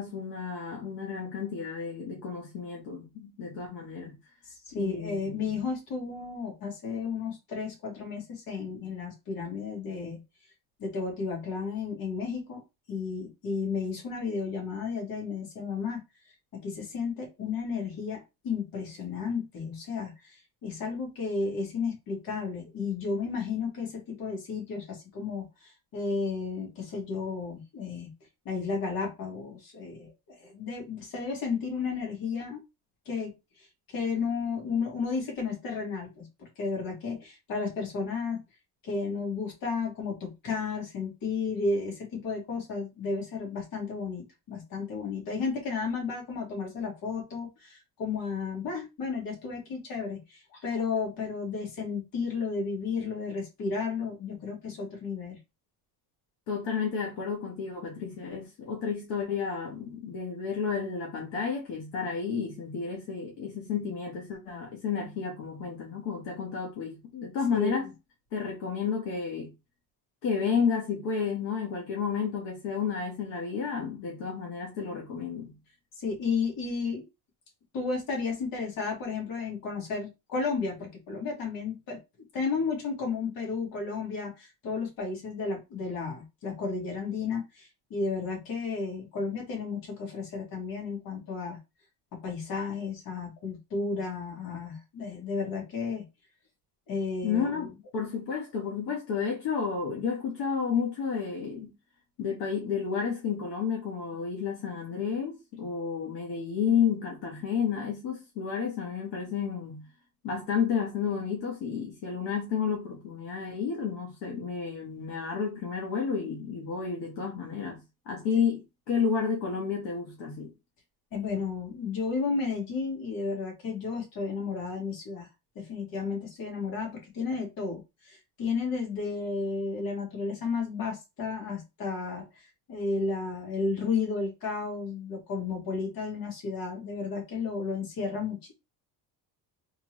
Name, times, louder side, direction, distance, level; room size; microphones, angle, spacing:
voice 1, 0.0-4.1 4.8-5.6 56.5-67.9 68.3-69.5 70.2-75.5 97.2-101.7 102.2-109.9 110.2-117.8 118.1-118.6 118.9-120.5, left 6 dB, 70° left, 1.5 m, -31 dB
voice 2, 4.7-10.2 10.8-12.6 12.9-16.0 16.6-28.1 28.5-32.6 33.1-33.3 33.9-38.4 38.8-55.4 67.5-67.8 76.0-77.1 77.7-82.0 82.3-91.6 92.1-96.1 96.9-97.7 121.1-125.3 125.6-132.3 132.7-138.5, left 4 dB, 50° left, 1.9 m, -33 dB
3.5 x 3.0 x 3.0 m
cardioid pair, 170°, 43 cm